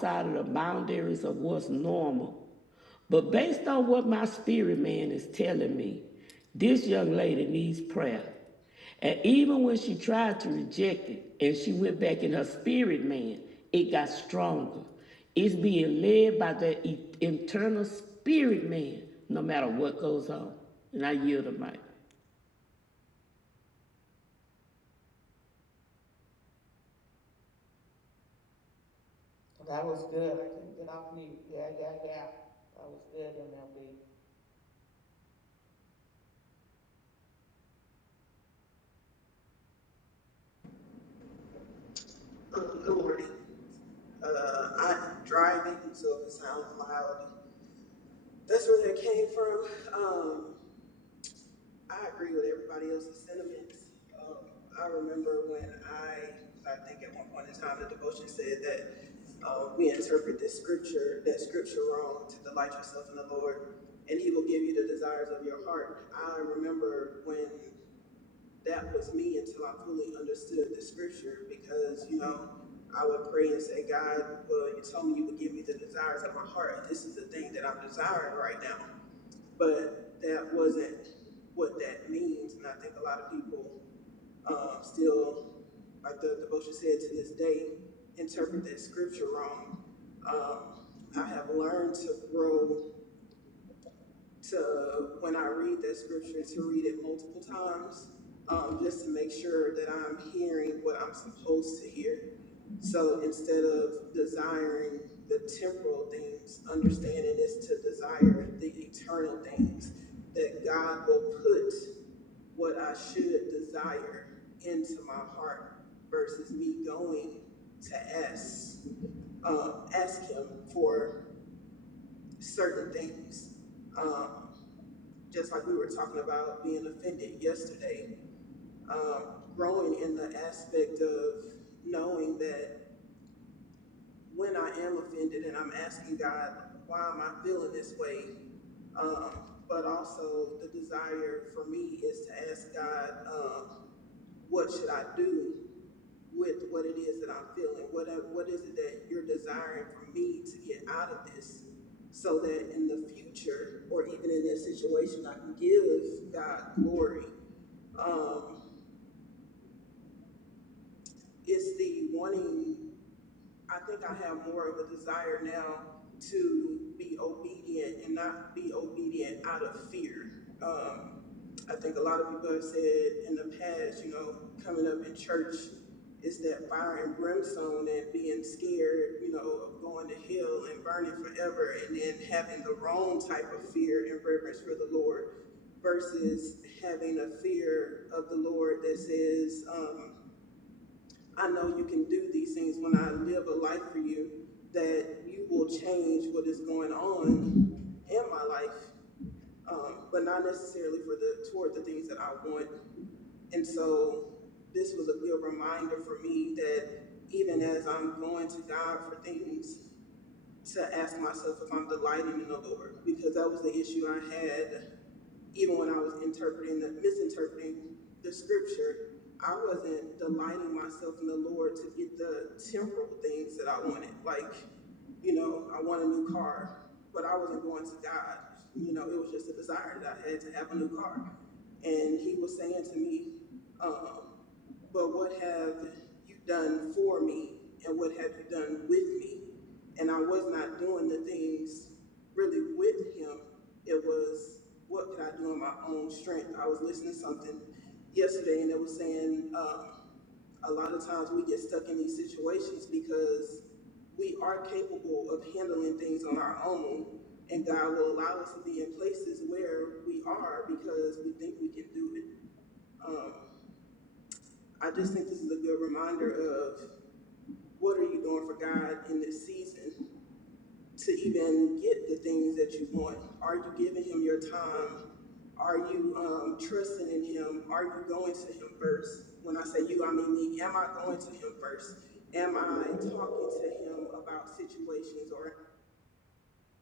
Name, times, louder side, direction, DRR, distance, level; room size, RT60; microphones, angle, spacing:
voice 1, 0.0-2.3 2.8-6.0 6.3-8.3 8.8-13.4 13.7-14.7 15.1-18.0 18.3-19.0 19.3-20.5 20.9-21.7, equal, ahead, 3 dB, 1.3 m, -29 dB
voice 2, 29.6-32.3 32.7-33.9, left 1 dB, 25° left, 4 dB, 4.8 m, -39 dB
voice 3, 40.6-50.5 51.9-53.8 54.1-67.7 68.6-84.0 84.4-87.9 88.2-92.8 93.6-93.9 94.4-132.7 133.9-145.6 146.3-160.2 160.8-162.8 163.7-185.2 185.8-190.3 190.7-190.8 191.1-198.9 199.2-210.2 210.5-218.0 218.2-226.7 227.1-228.4 228.7-234.3 234.7-241.9 242.3-243.4 243.8-244.6 244.9-250.0 250.6-262.2 263.0-263.4 264.8-285.5, left 1 dB, 45° left, 5 dB, 1.2 m, -34 dB
26.0 x 25.0 x 6.0 m, 0.94 s
head